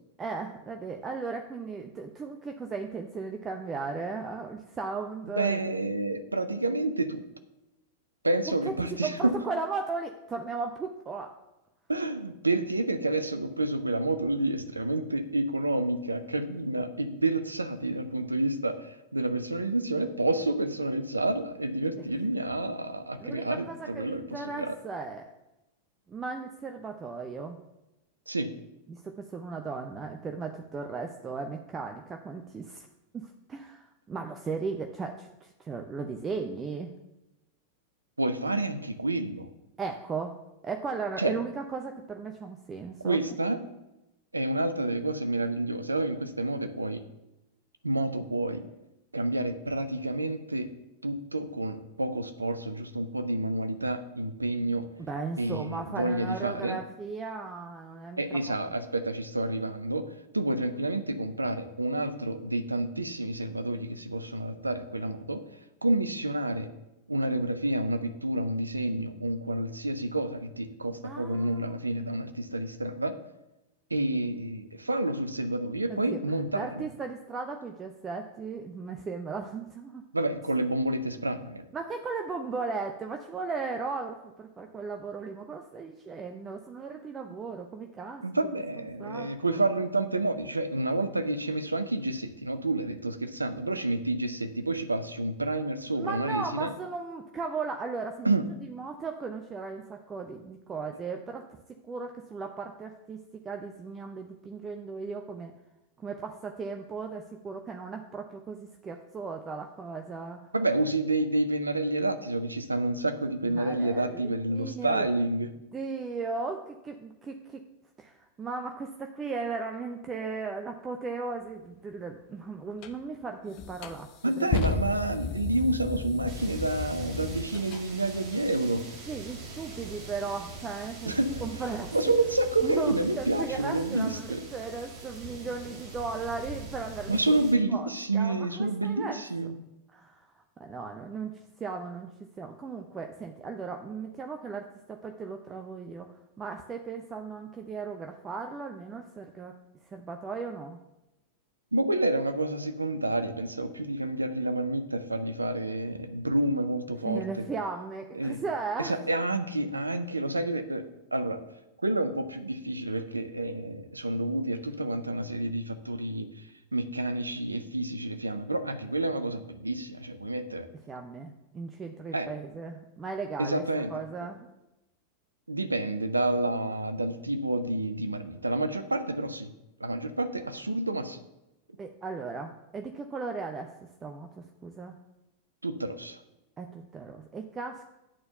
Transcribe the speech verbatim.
Eh, vabbè, allora quindi tu, tu che cosa hai intenzione di cambiare? Ah, il sound? Beh, praticamente tutto. Penso che Perché ti sei comprato quella partiamo. moto lì? Torniamo a punto A. Perché? Perché adesso che ho preso quella moto lì estremamente economica, carina e versatile dal punto di vista della personalizzazione, posso personalizzarla e divertirmi a, a L'unica creare cosa tutto che mi quello che posso creare. interessa è, ma il serbatoio, Sì, visto che sono una donna e per me tutto il resto è meccanica, quantissimo. Ma lo sai riga, cioè, c- c- cioè, lo disegni? puoi fare anche quello. Ecco, è quella è Cioè, l'unica cosa che per me c'ha un senso. questa è un'altra delle cose meravigliose. Allora, in queste mode puoi, moto puoi cambiare praticamente tutto con poco sforzo, giusto un po' di manualità, impegno Beh, insomma, e fare voglia di fare. un'aerografia non è Eh, mica esatto, poco. aspetta, ci sto arrivando. Tu puoi tranquillamente comprare un altro dei tantissimi serbatoi che si possono adattare a quella moto, commissionare un'aerografia, una pittura, un disegno, un qualsiasi cosa che ti costa poco e nulla alla fine da un Ah, artista di strada e farlo sul serbatoio e poi oddio, montarlo. l'artista di strada con i gessetti, mi sembra. Vabbè, con le bombolette spray. Ma che con le bombolette? Ma ci vuole l'aerografo per fare quel lavoro lì? Ma cosa stai dicendo? Sono ore di lavoro, come i caschi, costa un Vabbè, eh, puoi sacco. farlo in tante modi, cioè una volta che ci hai messo anche i gessetti, no? Tu l'hai detto scherzando, però ci metti i gessetti, poi ci passi un primer sopra, Ma una no, ma resina. sono un cavola. Allora, senti, tu di moto conoscerai un sacco di, di cose, però ti assicuro che sulla parte artistica, disegnando e dipingendo io come, come passatempo, ti assicuro che non è proprio così scherzosa la cosa. Vabbè, usi dei, dei pennarelli adatti, so che ci stanno un sacco di pennarelli adatti per Pennarelli, lo mio styling. Dio, che, che, che, che- Ma, ma questa qui è veramente l'apoteosi del... Non non mi far dire Ma parolacce, dai, ma, perché ma li usano su macchine da, da decine di migliaia di euro. sì, stupidi però, cioè, nel senso tu Ma compreresti, sono un sacco di euro che ti cioè, piacciono, pagheresti l'ho una vista. Mercedes milioni di dollari per andare Ma su sono in Mosca, ma bellissime, come sono stai bellissime. messo? Ma no, no, non ci siamo, non ci siamo. Comunque, senti, allora, mettiamo che l'artista poi te lo trovo io, ma stai pensando anche di aerografarlo, almeno il, serga- il serbatoio no? Ma quella era una cosa secondaria, pensavo più di cambiargli la marmitta e fargli fare brum molto Sì, le forte. fiamme, che Eh, cos'è? esatto, e anche, anche, lo sai, che- allora, quello è un po' più difficile perché eh, sono dovuti a tutta quanta una serie di fattori meccanici e fisici le fiamme, però anche quella è una cosa bellissima, cioè puoi Le mettere. fiamme in centro di Eh, paese. Ma è legale sta esattamente. cosa? Dipende dalla- dal tipo di, di marmitta. La maggior parte però sì, la maggior parte assurdo ma sì, E allora, e di che colore è adesso sta moto, scusa? tutta rossa. È tutta rosa. E il casco?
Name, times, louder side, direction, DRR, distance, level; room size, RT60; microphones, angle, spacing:
voice 1, 0.2-5.6 8.5-11.3 22.0-22.1 23.2-25.3 26.1-27.6 28.9-32.9 33.1-36.9 39.8-40.4 40.6-43.2 55.0-58.6 71.0-71.8 75.9-76.2 76.5-80.0 81.7-88.2 89.0-89.6 95.9-98.3 98.6-101.4 101.9-105.5 106.0-110.4 113.4-115.1 115.7-117.6 118.0-124.1 124.4-124.9 129.1-131.9 132.6-137.4 137.7-139.2 139.9-140.2 140.6-142.1 142.4-146.1 146.4-149.5 149.9-150.8 157.0-158.9 170.9-174.5 181.8-183.7 184.0-184.3 184.6-185.0 186.6-187.8, right 4 dB, 20° right, 4 dB, 0.7 m, -36 dB
voice 2, 5.4-7.2 8.2-9.3 11.9-24.7 28.3-28.5 38.2-39.5 41.2-41.3 43.0-43.6 44.3-47.0 47.8-48.7 49.1-50.7 51.0-54.9 55.4-56.8 58.2-60.1 60.3-65.4 65.8-66.7 67.1-73.1 73.9-76.9 80.1-81.6 88.2-96.7 98.2-98.4 110.5-115.5 124.2-128.8 131.0-131.3 131.9-134.4 137.1-139.5 151.7-157.5 158.1-158.4 158.8-160.8 161.1-161.4 161.8-166.3 166.7-170.7 172.1-172.3 173.4-174.0 175.5-179.5 179.8-181.2 185.6-186.2, right 2 dB, 80° right, 9 dB, 0.6 m, -29 dB
sound 1, 122.8-122.9 123.5-127.8, left 5 dB, 45° left, 0.7 m, -33 dB
sound 2, 126.3-137.5, right 3 dB, 45° right, 1.8 m, -43 dB
8.8 x 4.4 x 6.6 m, 0.94 s
figure-of-eight pair, 90°, 0 cm